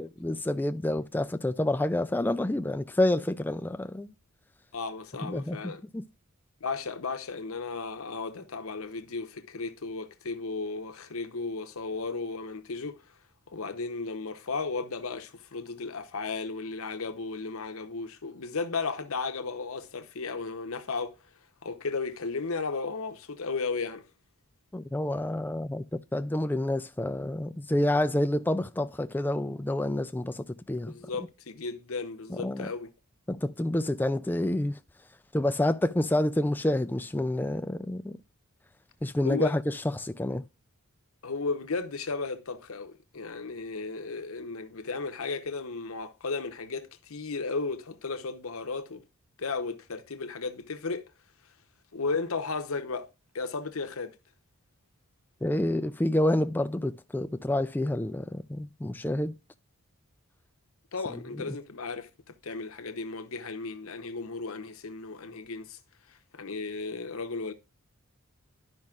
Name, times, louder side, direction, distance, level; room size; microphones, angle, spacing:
voice 1, 0.0-4.1 5.2-6.0 24.7-30.9 32.4-32.7 33.3-34.8 35.3-38.2 39.0-40.4 55.4-59.3 61.5-61.6, left 1 dB, 10° left, 0.3 m, -28 dB
voice 2, 4.7-5.8 6.6-13.0 13.5-21.1 21.6-24.1 30.9-32.9 39.2-39.6 41.2-49.0 49.4-51.0 51.9-53.1 53.3-54.1 60.9-65.8 66.3-67.5, left 4 dB, 70° left, 0.9 m, -34 dB
12.0 x 5.4 x 2.4 m
head